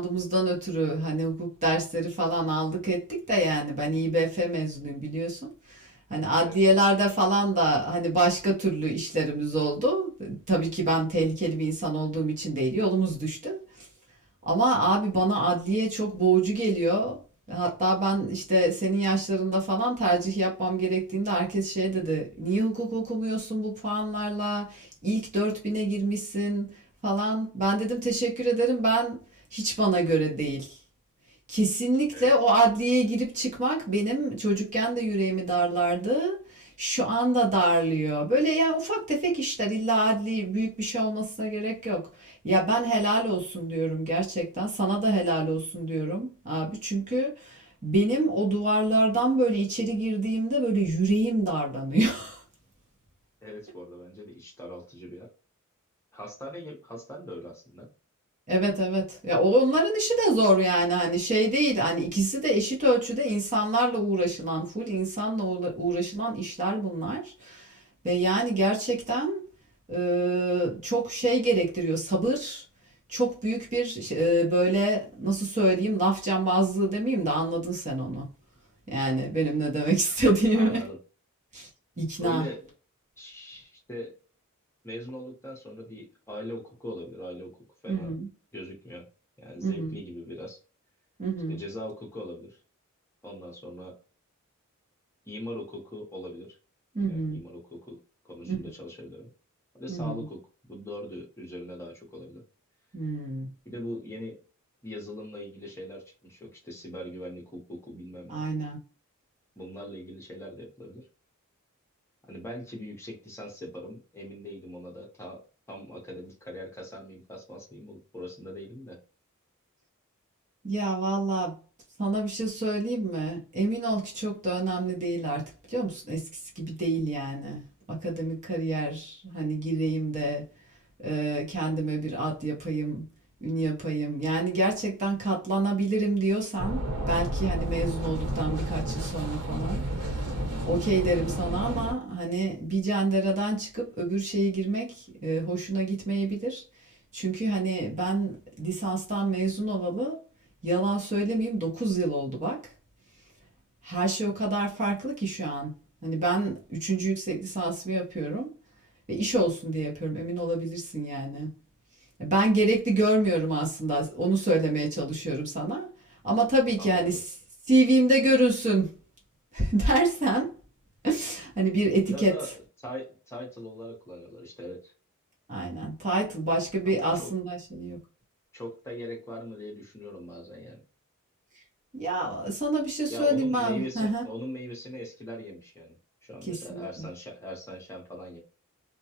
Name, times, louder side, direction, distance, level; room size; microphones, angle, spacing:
voice 1, 0.0-13.9 14.5-17.2 17.5-26.7 27.0-29.2 29.5-30.8 31.5-52.4 58.5-67.7 68.0-69.4 69.9-72.6 73.1-78.3 78.9-80.8 81.5-81.7 82.0-82.4 87.9-88.3 89.6-90.0 91.2-91.6 96.9-97.4 98.4-98.6 99.9-100.2 102.9-103.5 108.3-108.8 120.6-121.5 122.0-125.4 125.7-126.2 126.6-127.6 127.9-130.4 131.0-133.0 133.4-140.1 140.6-146.6 147.1-150.2 150.6-152.6 153.8-155.7 156.0-158.5 159.1-161.5 162.2-165.9 166.2-167.2 167.7-168.9 169.5-170.5 171.0-172.3 175.5-178.0 181.9-184.2 186.5-187.1, right 2 dB, 35° right, 0.8 m, -26 dB
voice 2, 53.4-55.3 56.1-57.9 80.5-81.0 82.2-82.6 83.2-84.1 84.8-87.6 87.8-88.1 88.5-89.1 89.4-90.6 91.5-92.6 93.2-93.9 95.3-96.6 97.0-98.0 98.3-99.3 99.7-100.4 100.7-102.4 103.6-104.4 104.8-108.4 109.6-111.1 112.2-115.4 115.7-119.0 166.8-167.2 172.1-174.9 176.8-177.3 178.5-180.8 183.1-186.0 186.3-188.4, equal, 10° left, 0.8 m, -40 dB
sound 1, 136.6-141.9, right 1 dB, 85° right, 1.2 m, -31 dB
2.4 x 2.2 x 2.8 m
head